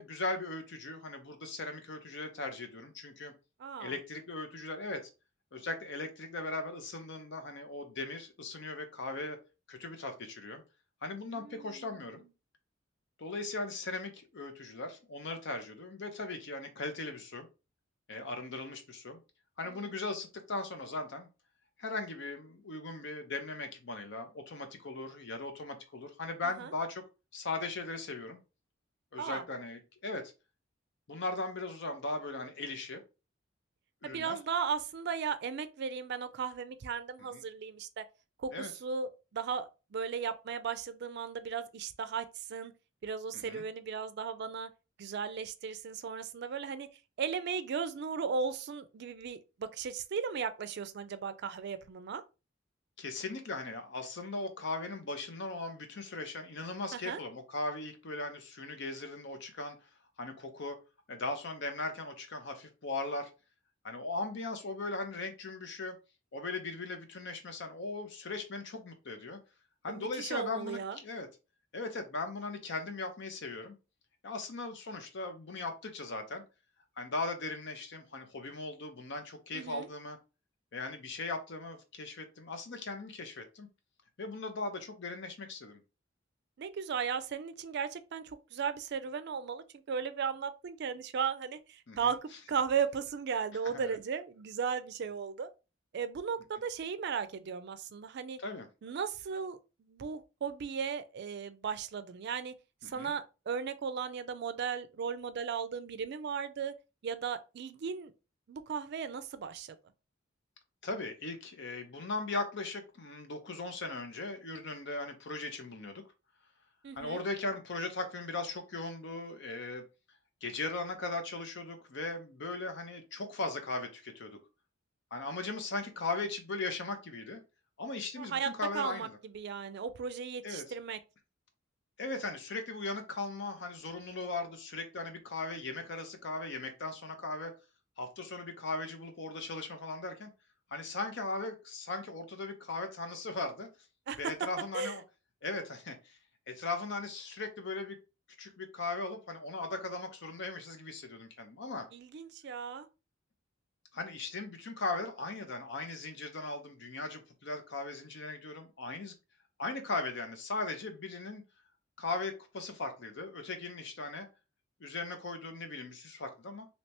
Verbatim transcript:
Güzel bir öğütücü. Hani, burada seramik öğütücüleri tercih ediyorum. Çünkü A! elektrikli öğütücüler evet, özellikle elektrikle beraber ısındığında, hani, o demir ısınıyor ve kahveye kötü bir tat geçiriyor. Hani, bundan pek Hımm. hoşlanmıyorum. Dolayısıyla, hani, seramik öğütücüler, onları tercih ediyorum ve tabii ki, hani, kaliteli bir su, eee, arındırılmış bir su. Hani, bunu güzel ısıttıktan sonra zaten herhangi bir uygun bir demleme ekipmanıyla otomatik olur, yarı otomatik olur. Hani, Hı ben hı. daha çok sade şeyleri seviyorum. Özellikle, A! hani Evet, bunlardan biraz uzağım. Daha böyle, hani, el işi Ha, biraz ürünler. daha aslında ya, emek vereyim, ben o kahvemi kendim Hı hı. hazırlayayım, işte, Evet. kokusu daha, böyle, yapmaya başladığım anda biraz iştah açsın, biraz o Hı hı. serüveni biraz daha bana güzelleştirsin, sonrasında, böyle, hani, el emeği göz nuru olsun gibi bir bakış açısıyla mı yaklaşıyorsun acaba kahve yapımına? Kesinlikle, hani, aslında o kahvenin başından olan bütün süreçten Hı inanılmaz keyif hı. alıyorum. O kahveyi ilk, böyle, hani, suyunu gezdirdiğinde o çıkan, hani, koku, eee, daha sonra demlerken o çıkan hafif buharlar, hani, o ambiyans, o, böyle, hani, renk cümbüşü, o, böyle, birbiriyle bütünleşmesi, hani, o süreç beni çok mutlu ediyor. E, Hani, müthiş dolayısıyla ben olmalı bunu k ya. Evet. Evet, evet, ben bunu, hani, kendim yapmayı seviyorum. E, aslında sonuçta bunu yaptıkça zaten, hani, daha da derinleştim, hani, hobim oldu, bundan çok Hı keyif hı. aldığımı ve, hani, bir şey yaptığımı f keşfettim. Aslında kendimi keşfettim ve bunda daha da çok derinleşmek istedim. Ne güzel ya, senin için gerçekten çok güzel bir serüven olmalı. Çünkü öyle bir anlattın ki, hani, şu an, hani, Hı hı. kalkıp kahve yapasım geldi, o Evet. derece güzel bir şey oldu. Eee, bu Hı hı. noktada şeyi merak ediyorum aslında, hani, Tabii. nasıl bu hobiye, eee, başladın? Yani, Hı hı. sana örnek olan ya da model, rol model aldığın biri mi vardı ya da ilgin bu kahveye nasıl başladı? Tabii, ilk, eee, bundan bir yaklaşık, ımm, dokuz on sene önce Ürdün'de, hani, proje için bulunuyorduk. Hı Hani, hı. oradayken proje takvimi biraz çok yoğundu. Eee, gece yarılarına kadar çalışıyorduk ve, böyle, hani, çok fazla kahve tüketiyorduk. Hani, amacımız sanki kahve içip böyle yaşamak gibiydi ama Ha, içtiğimiz bütün hayatta kahveler kalmak aynıydı. gibi yani, o projeyi Evet. yetiştirmek. Evet, hani, sürekli bir uyanık kalma, hani, zorunluluğu vardı. Sürekli, hani, bir kahve, yemek arası kahve, yemekten sonra kahve, hafta sonu bir kahveci bulup orada çalışma falan derken, hani, sanki abi, sanki ortada bir kahve tanrısı vardı ve etrafında, hani, o Evet, hani, etrafında, hani, sürekli böyle bir küçük bir kahve alıp, hani, ona adak adamak zorundaymışız gibi hissediyordum kendimi ama İlginç ya. hani, içtiğim bütün kahveler aynıydı. Hani, aynı zincirden aldım. Dünyaca popüler kahve zincirlerine gidiyorum. Aynı z aynı kahveydi yani. Sadece birinin kahve kupası farklıydı. Ötekinin, işte, hani, üzerine koyduğu, ne bileyim, bir süs farklıydı ama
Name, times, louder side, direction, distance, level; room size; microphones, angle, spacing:
voice 1, 0.0-3.3 3.8-5.0 5.5-9.4 9.7-10.6 11.0-12.2 13.2-17.5 18.1-19.2 19.6-21.3 21.8-27.0 27.3-28.4 29.1-30.2 31.1-33.0 34.0-34.4 37.3-37.4 38.5-38.7 43.3-43.6 53.0-59.8 60.2-60.8 61.1-63.3 63.8-66.0 66.3-69.4 69.8-71.3 71.7-73.7 74.2-76.4 77.0-80.2 80.7-83.7 84.2-85.8 91.9-92.1 93.7-94.0 98.4-98.7 102.8-103.1 110.8-116.0 117.0-119.8 120.4-124.4 125.1-127.4 127.8-129.2 130.4-130.6 132.0-137.5 138.0-140.3 140.7-143.7 144.2-145.0 145.4-146.2 146.5-148.0 148.4-151.9 153.9-159.1 159.6-161.4 162.0-164.3 164.8-166.7, left 3 dB, 65° left, 0.7 m, -38 dB
voice 2, 3.6-4.0 11.3-12.1 19.6-20.0 26.4-26.7 29.2-29.4 34.0-38.0 38.4-42.7 43.0-44.7 45.0-46.9 47.2-52.2 56.9-57.2 69.9-71.0 79.5-79.9 86.6-95.5 95.9-98.4 98.8-102.5 102.8-106.7 107.0-108.1 108.5-109.8 116.8-117.2 128.2-131.0 144.1-144.5 144.7-144.9 151.9-152.9, right 6 dB, 60° right, 0.4 m, -36 dB
3.2 x 2.9 x 2.8 m
head